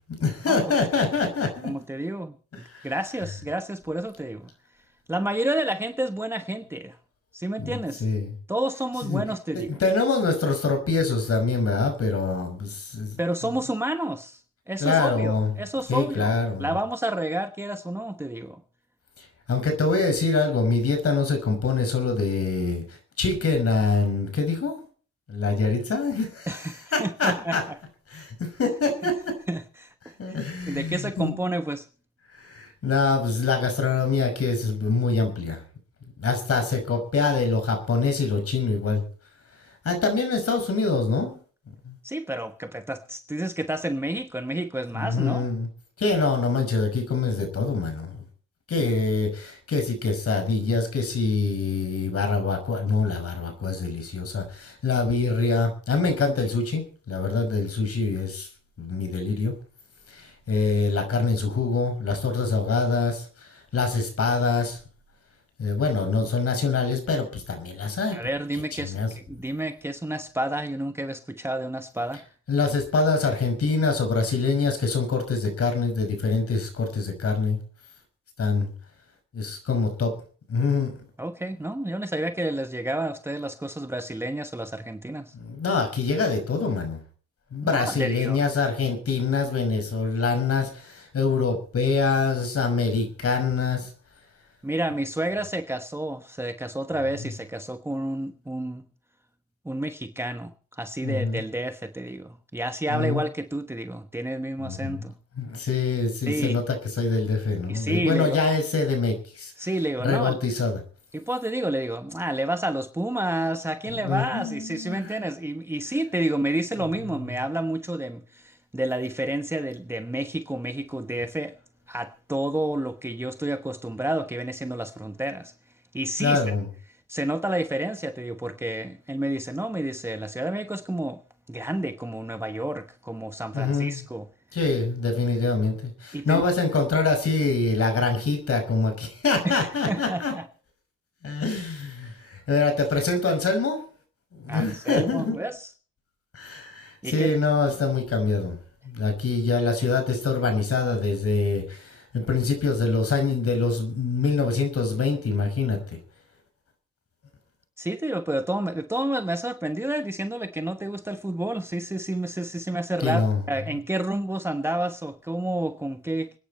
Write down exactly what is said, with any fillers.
Como te digo, gracias, gracias por eso te digo. La mayoría de la gente es buena gente, ¿sí me entiendes? Sí. Todos somos sí. buenos, te digo. Tenemos nuestros tropiezos también, ¿verdad? Pero... Pues, es... Pero somos humanos, eso claro. es obvio, eso es sí, obvio. Claro. La vamos a regar, quieras o no, te digo. Aunque te voy a decir algo, mi dieta no se compone solo de chicken and... ¿Qué dijo? ¿La Yaritza? ¿De qué se compone, pues? No, pues la gastronomía aquí es muy amplia. Hasta se copia de lo japonés y lo chino igual. Ah, también en Estados Unidos, ¿no? Sí, pero que estás, dices que estás en México. En México es más, ¿no? Mm, sí, no, no manches, aquí comes de todo, mano. Que, que si quesadillas, que si barbacoa. No, la barbacoa es deliciosa. La birria. A mí me encanta el sushi. La verdad, el sushi es mi delirio. Eh, la carne en su jugo, las tortas ahogadas, las espadas. Eh, bueno, no son nacionales, pero pues también las hay. A ver, dime qué es, dime qué es una espada. Yo nunca había escuchado de una espada. Las espadas argentinas o brasileñas, que son cortes de carne, de diferentes cortes de carne. Están, es como top. Mm. Ok, no, yo no sabía que les llegaban a ustedes las cosas brasileñas o las argentinas. No, aquí llega de todo, mano. Brasileñas, argentinas, venezolanas, europeas, americanas. Mira, mi suegra se casó, se casó otra vez y se casó con un, un, un mexicano, así de, mm. del D F, te digo. Y así habla mm. igual que tú, te digo, tiene el mismo acento. Sí, sí, sí, se nota que soy del D F, ¿no? Y sí, y bueno, digo, ya es C D M X. Sí, le digo, rebautizada. No. Y pues te digo, le digo, ah, le vas a los Pumas, ¿a quién le vas? Y sí, sí me entiendes. Y, y sí, te digo, me dice lo mismo, me habla mucho de, de la diferencia de, de México, México, D F, a todo lo que yo estoy acostumbrado, que viene siendo las fronteras. Y sí, claro. se, se nota la diferencia, te digo, porque él me dice, no, me dice, la Ciudad de México es como grande, como Nueva York, como San Francisco. Uh-huh. Sí, definitivamente. Y no te... vas a encontrar así la granjita como aquí. Mira, te presento a Anselmo. Anselmo, pues. Sí, qué? No, está muy cambiado. Aquí ya la ciudad está urbanizada desde principios de los años de los mil novecientos veinte, imagínate. Sí, tío, pero todo, de todo me, me ha sorprendido diciéndole que no te gusta el fútbol. Sí, sí, sí, sí, sí, sí me hace raro. No. ¿En qué rumbos andabas o cómo, con qué,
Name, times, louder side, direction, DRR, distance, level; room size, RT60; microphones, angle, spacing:
voice 1, 0.0-1.7 2.5-2.9 7.6-8.3 9.0-9.2 9.7-13.2 14.8-15.5 15.9-16.7 19.2-22.8 23.2-24.8 25.3-26.5 26.9-27.6 28.1-29.3 30.2-31.4 32.3-35.6 36.2-39.0 39.8-41.4 41.9-42.0 44.9-45.7 46.0-48.2 48.7-58.5 58.8-59.5 60.1-63.3 63.7-64.8 65.6-68.2 68.8-69.1 72.5-77.6 78.4-78.7 79.3-80.1 80.5-80.9 85.3-87.0 87.5-93.9 101.0-101.4 102.9-103.3 104.6-105.0 105.4-109.5 110.0-110.8 113.9-115.1 126.2-126.7 133.5-134.0 134.5-140.3 141.2-143.8 144.4-145.4 146.3-148.6 148.8-155.8 163.0-163.4, left 4 dB, 50° left, 6 dB, 5.8 m, -25 dB
voice 2, 1.6-4.5 5.1-7.0 7.3-8.1 8.5-9.8 13.2-14.4 14.7-18.6 26.5-27.8 29.5-29.9 30.3-30.4 30.7-31.9 42.0-45.4 68.1-72.2 81.2-85.3 87.6-88.4 94.6-98.8 99.6-105.1 106.3-106.6 107.7-108.4 109.6-110.4 111.1-121.6 121.9-125.5 125.9-126.4 127.1-131.2 131.5-134.3 136.1-136.4 139.4-140.4 144.5-145.7 147.0-147.3 157.8-163.2 163.5-166.3, right 1 dB, 10° right, 8 dB, 1.1 m, -30 dB
26.0 x 10.0 x 4.3 m, 0.42 s
cardioid pair, 90°, 30 cm